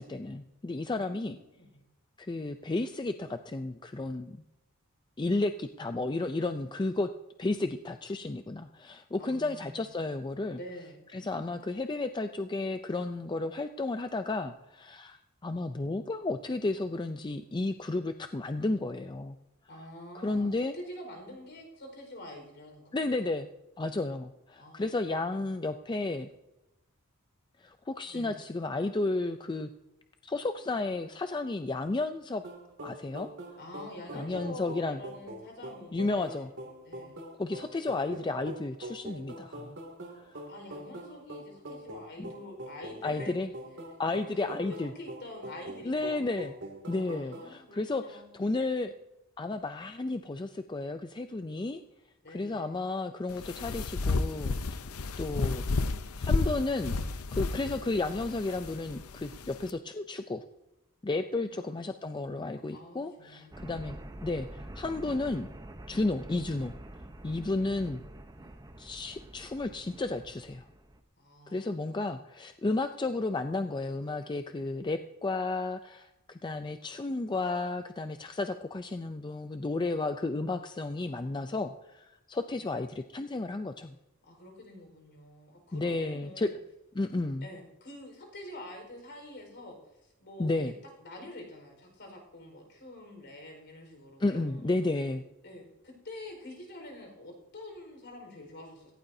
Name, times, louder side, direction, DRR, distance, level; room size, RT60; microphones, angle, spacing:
voice 1, 0.0-1.4 2.2-4.4 5.2-7.1 7.4-10.6 11.1-19.4 20.2-20.7 22.9-23.5 23.8-26.3 27.6-29.7 30.2-32.4 32.8-33.3 34.1-35.0 35.9-36.5 37.4-39.8 40.2-40.3 42.2-42.3 43.0-43.5 44.0-44.9 45.8-46.5 46.9-48.9 49.4-51.8 52.3-54.8 55.2-55.7 56.2-57.0 57.3-60.4 61.0-65.5 65.9-66.7 67.2-68.0 68.8-70.6 71.5-84.0 85.7-86.5 86.9-87.5 90.4-90.7 94.2-95.2, left 2 dB, 20° left, 8 dB, 0.4 m, -32 dB
voice 2, 0.8-1.9 9.2-9.8 10.5-11.0 19.7-23.4 24.6-25.0 25.3-25.5 28.0-28.4 33.5-36.5 36.8-37.2 40.3-43.4 44.3-46.2 47.0-48.5 52.2-52.8 54.8-55.6 57.6-57.8 61.5-62.2 62.7-63.9 68.4-68.6 71.2-72.1 81.0-81.5 82.6-82.7 84.2-86.6 87.4-90.6 91.0-94.7 95.4-98.9, left 1 dB, 55° left, 2 dB, 4.6 m, -47 dB
sound 1, 32.4-47.5, right 1 dB, 60° right, 2.4 m, -44 dB
sound 2, 53.3-59.7, left 3 dB, 80° left, 0.7 m, -32 dB
sound 3, 63.5-71.0, right 1 dB, 20° right, 0.8 m, -46 dB
17.5 x 15.5 x 2.7 m, 0.95 s
head